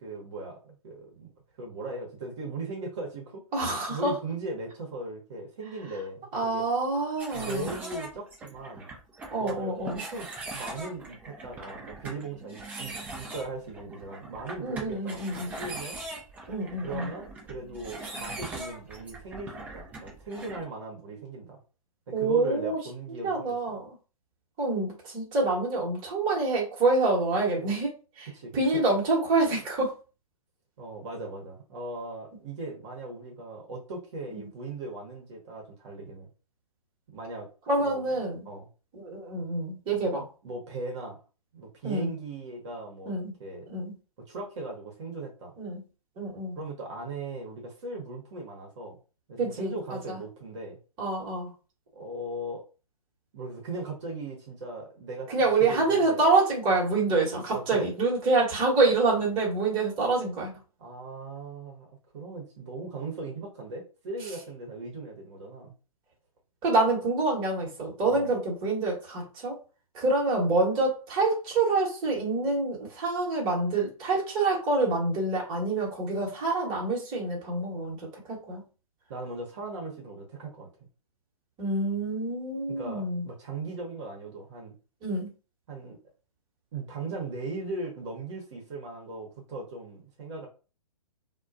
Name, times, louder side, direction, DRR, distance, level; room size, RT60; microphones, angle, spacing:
voice 1, 0.0-1.3 1.6-3.4 3.9-6.6 7.3-8.9 9.4-16.0 16.8-21.6 22.1-23.5 28.3-28.8 30.8-36.3 37.1-37.5 37.8-38.2 38.4-38.7 39.9-40.1 40.4-41.2 41.5-43.1 43.4-43.7 44.3-45.5 46.6-49.0 49.3-50.8 51.9-52.6 53.3-56.2 57.5-57.9 60.8-65.8 68.0-68.3 79.1-80.7 82.7-84.7 85.7-86.0 86.7-90.5, right 2 dB, 50° right, -1 dB, 0.9 m, -38 dB
voice 2, 3.5-4.1 6.3-7.7 9.3-10.0 14.6-15.5 16.5-17.1 22.1-22.8 23.2-23.9 24.6-28.3 28.5-29.9 34.3-34.4 37.7-38.5 38.9-40.3 41.8-42.1 43.1-43.3 43.7-43.9 45.6-45.8 46.2-46.6 49.4-50.2 51.0-51.5 55.3-60.5 66.6-69.5 69.9-78.6 81.6-83.2 85.0-85.3, right 3 dB, 25° right, -3 dB, 1.1 m, -27 dB
sound 1, 7.2-20.6, right 2 dB, 10° right, 0.4 m, -41 dB
2.2 x 2.2 x 2.5 m, 0.34 s
figure-of-eight pair, 125°, 19 cm